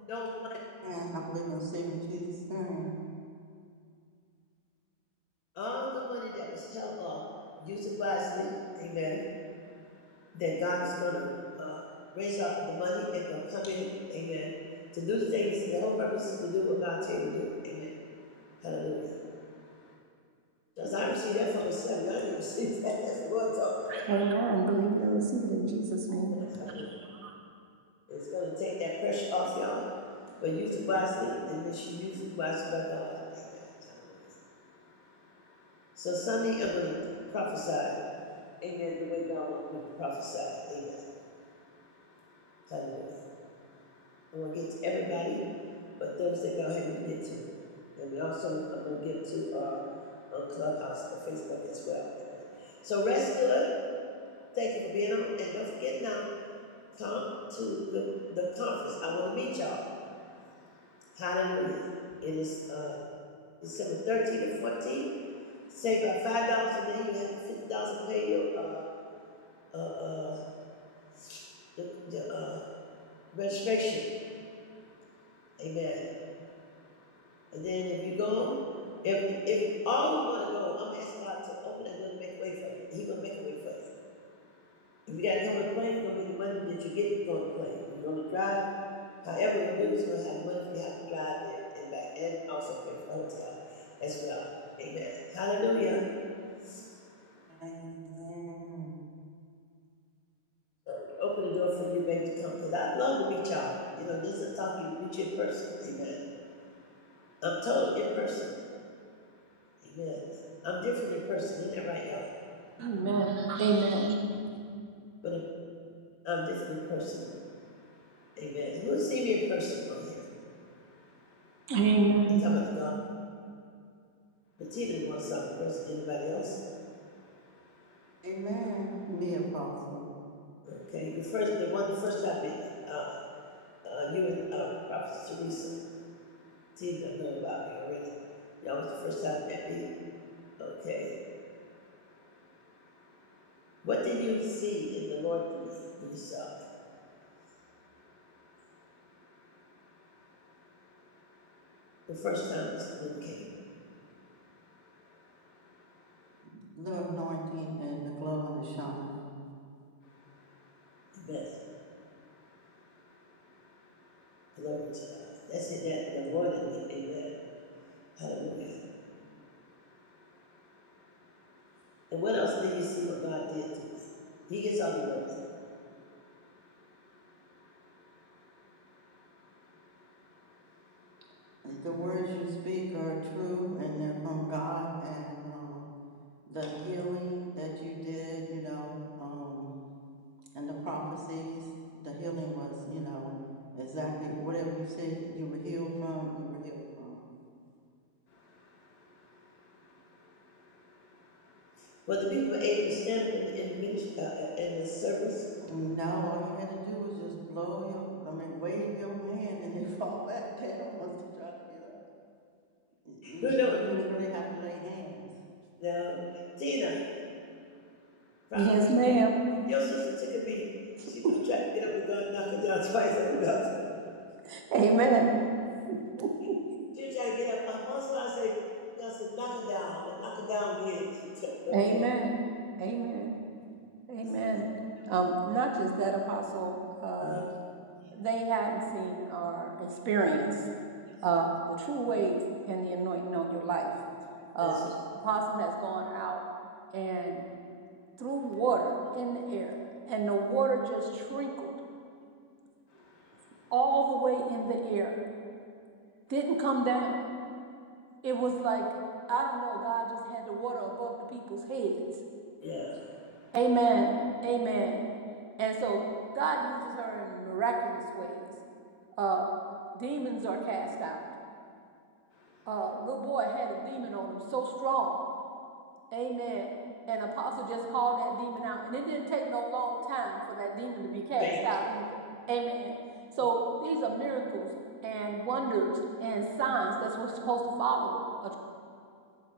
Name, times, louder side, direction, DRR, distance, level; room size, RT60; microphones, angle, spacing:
voice 1, 0.8-2.9 97.6-99.0 128.2-130.1 156.4-159.2 181.6-185.9 186.5-189.7 190.5-193.3 193.7-197.2 205.6-211.1 211.4-212.0 213.0-215.3, right 1 dB, 50° right, -1 dB, 1.5 m, -36 dB
voice 2, 5.6-7.2 7.6-9.2 10.3-11.3 11.6-11.8 12.1-19.8 20.8-24.0 26.4-26.9 28.1-35.0 35.3-41.5 41.7-53.7 54.5-56.3 56.9-61.8 62.2-63.0 63.6-68.9 69.7-70.8 71.1-75.0 75.5-83.9 85.1-88.7 89.2-94.5 94.8-96.4 96.7-96.8 100.9-108.5 109.8-112.8 115.2-115.4 116.2-117.9 118.2-121.0 121.3-121.7 122.4-122.9 124.6-127.1 127.6-128.1 130.6-140.1 140.4-141.2 141.5-142.0 142.4-147.0 147.9-148.8 149.2-149.8 150.2-150.5 150.9-151.1 151.5-151.6 152.0-153.6 154.0-154.4 154.9-155.0 155.5-156.4 160.1-160.4 160.9-162.1 162.6-163.4 163.8-169.5 170.2-170.5 170.7-170.8 171.1-171.8 172.1-175.7 176.0-178.7 179.0-180.5 181.0-181.6 198.3-199.6 199.9-200.4 200.7-205.6 213.2-214.0 215.8-217.0 218.5-218.7 219.7-220.7 221.0-221.2 221.5-223.9 227.0-228.5 229.0-232.0 237.2-237.4 244.6-244.9 253.0-253.6 262.6-263.5 272.4-272.6 281.4-281.6, left 2 dB, 85° left, -2 dB, 1.4 m, -34 dB
voice 3, 23.9-26.4 26.7-27.3 112.8-114.2 121.7-122.4 218.5-219.3 221.2-221.4 224.4-225.3 225.9-226.6 231.7-232.5 232.8-233.4 234.1-234.7 235.1-237.5 238.1-240.4 241.2-242.4 242.7-243.9 244.5-246.4 246.9-247.4 248.2-249.8 250.1-251.7 253.7-255.2 256.3-257.3 258.2-258.9 259.3-262.1 263.5-265.1 265.6-266.1 266.3-268.5 269.2-269.5 269.9-271.2 272.7-275.2 276.1-276.7 277.1-282.2 282.5-283.0 283.4-284.7 285.0-288.6, right 4 dB, 70° right, 3 dB, 1.2 m, -30 dB
8.6 x 7.0 x 4.5 m, 2.3 s
omnidirectional pair, 1.5 m